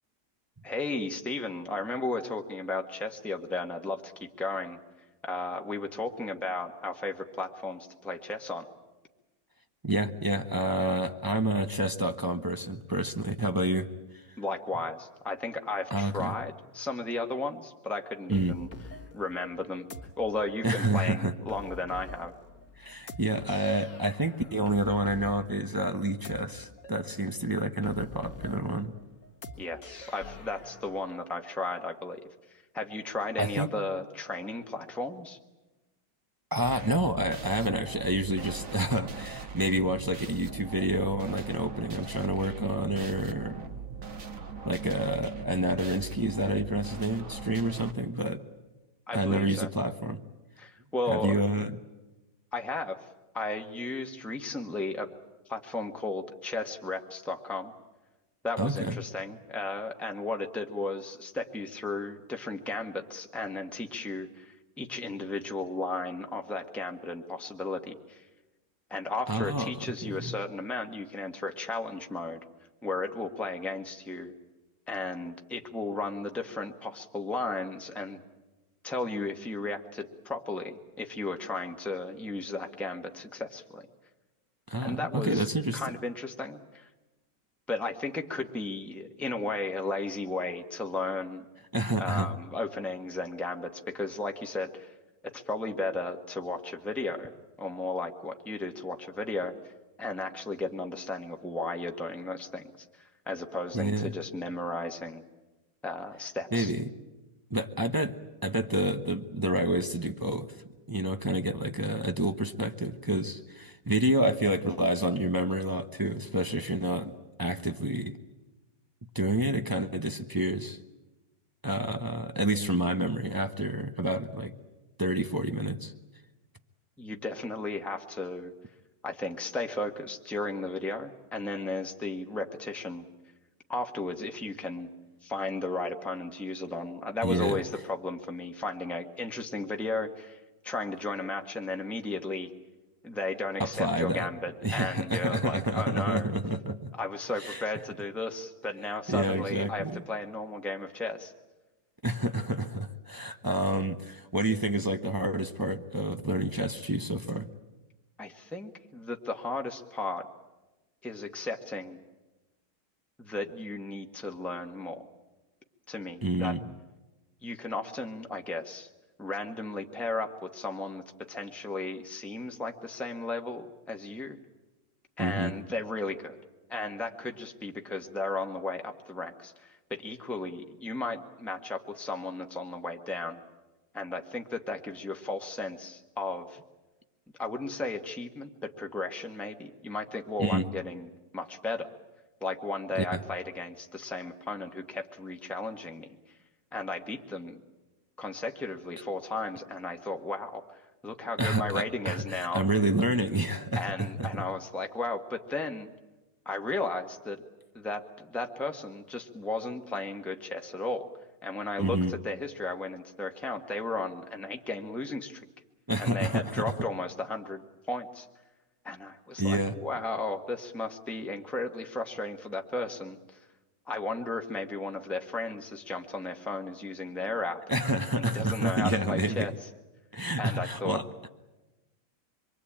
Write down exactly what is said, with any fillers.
Hey, Stephen, I remember we were talking about chess the other day, and I'd love to keep going. Uh, we were talking about our favorite platforms to play chess on. Yeah, yeah. Uh, I'm a chess dot com person personally. How about you? Likewise, I think I've Oh, okay. tried some of the other ones, but I couldn't even Mm. remember them, although you've been playing longer than I have. Yeah, I I think the only other one I know of is uh, Lee Chess. That seems to be like another popular one. Yes, I've that's the one that I've tried, I believe. Have you tried I any think other training platforms? uh no, I, I haven't actually. I usually just uh, maybe watch like a YouTube video on like an opening I'm trying to work on or like a, a Nadarinsky, is that how you pronounce his name? Stream or something, but I I've never believe used a so. platform. Have you Well, uh I have. I used recently a platform called chess reps dot com. That was okay. interesting. Uh, and what it did was step you through different gambits and then teach you each individual line of that gambit and possibility. And after it Oh, teaches you a okay. certain amount, you can enter a challenge mode where it will play against you and it will run the different possible lines and tell you if you reacted properly, if you were trying to use that gambit successfully. And Ah, that okay, was that's kind of interesting. interesting. But I think it could be, in a way, a lazy way to learn um, openings and gambits because, like you said, it's probably better to watch a video, or more like what you do, to watch a video and actually get an understanding of why you're doing those things, as opposing to Yeah, just memorizing uh, steps. maybe. But I bet I bet the the, the right way is to do both. You know, kind of get like a, a dual perspective because video I feel like relies on your memory a lot too, especially if you're not actively doing it, it kind of disappears. Uh, at least from my memory after about like thirty, forty minutes. You definitely have to, I think, stay focused during the video, and then there's the repetition afterwards if you can find the right opponent to use it on. Uh, That was Yeah. always the problem for me, finding an interesting video, trying to join a match, and then immediately they don't accept Apply your that. gambit, and you're like, oh no, Yeah. I was so prepared to do this, but now Yeah, suddenly I have to exactly. play a normal game of chess. Um, what do you think is like the hardest part of learning chess for you so far? I think that the hardest part is accepting that you need to learn more. To me, that Mm, you can often, I guess, randomly pair up with someone that's potentially seems like the same level as you, and they're hmm really good. And that could just be because they're on the way up the ranks. But equally, you might match up with someone that's on the way down. And I think that that gives you a false sense of, I wouldn't say achievement, but progression maybe. You might think, well, I'm hmm getting much better. Like one day I Yeah. played against the same opponent who kept re-challenging me, and I beat them consecutively four times, and I thought, wow, look how good my rating is I, now. I'm really learning. And and I was like, wow. But then I realized that that that person just wasn't playing good chess at all. And when I looked at their hmm history, I went into their account. They were on an eight game losing streak and they had dropped almost one hundred points. And I was like, Yeah. wow, this must be incredibly frustrating for that person. I wonder if maybe one of their friends has jumped on their phone, is using their app and doesn't know how to Yeah, play maybe. chess. And I thought, Well,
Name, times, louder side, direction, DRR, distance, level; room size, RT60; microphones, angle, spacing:
voice 1, 0.6-4.8 5.2-8.6 14.4-18.7 19.1-19.9 20.2-22.3 29.6-32.2 32.7-35.4 49.1-49.7 50.6-51.3 52.5-53.0 53.3-55.1 55.5-57.7 58.4-68.2 68.9-72.4 72.8-74.3 74.9-78.2 78.8-83.9 84.8-86.9 87.7-91.4 92.0-94.9 95.3-97.3 97.6-99.7 100.0-105.2 105.8-106.7 127.0-128.5 129.0-133.1 133.7-134.9 135.2-142.5 143.0-146.3 147.0-151.3 158.2-160.2 161.0-162.0 163.2-165.0 165.9-166.6 167.4-168.9 169.2-174.4 175.2-176.3 176.7-183.4 183.9-186.6 187.4-191.9 192.4-196.1 196.7-197.6 198.2-202.6 203.7-205.9 206.4-207.4 207.7-211.1 211.4-215.5 216.0-217.6 217.9-218.3 218.8-223.4 223.9-227.6 228.2-229.5 230.4-231.0, left 2 dB, ahead, 3 dB, 1.3 m, -35 dB
voice 2, 9.8-14.4 15.9-16.3 18.3-18.6 20.6-21.3 22.8-28.9 33.4-33.7 36.5-43.7 44.6-48.4 49.1-50.2 51.1-51.7 58.6-59.0 69.3-69.7 70.1-70.4 84.7-85.8 91.7-92.3 103.7-104.1 106.5-106.8 107.5-108.2 108.4-110.5 110.9-117.1 117.4-118.2 119.1-120.8 121.6-124.5 125.0-125.9 137.2-137.6 143.6-144.3 144.6-146.9 147.4-147.6 149.1-150.0 152.0-157.5 166.2-166.6 175.2-175.5 190.4-190.7 193.0-193.2 201.4-204.4 211.8-212.1 215.9-216.7 219.4-219.8 227.7-229.5 230.1-231.3, right 1 dB, 20° right, 7 dB, 0.6 m, -29 dB
sound 1, 18.3-31.0, left 3 dB, 45° left, 1.9 m, -46 dB
sound 2, 36.6-47.9, right 5 dB, 50° right, 1.8 m, -41 dB
26.0 x 23.5 x 8.7 m, 1.1 s
omnidirectional pair, 1.9 m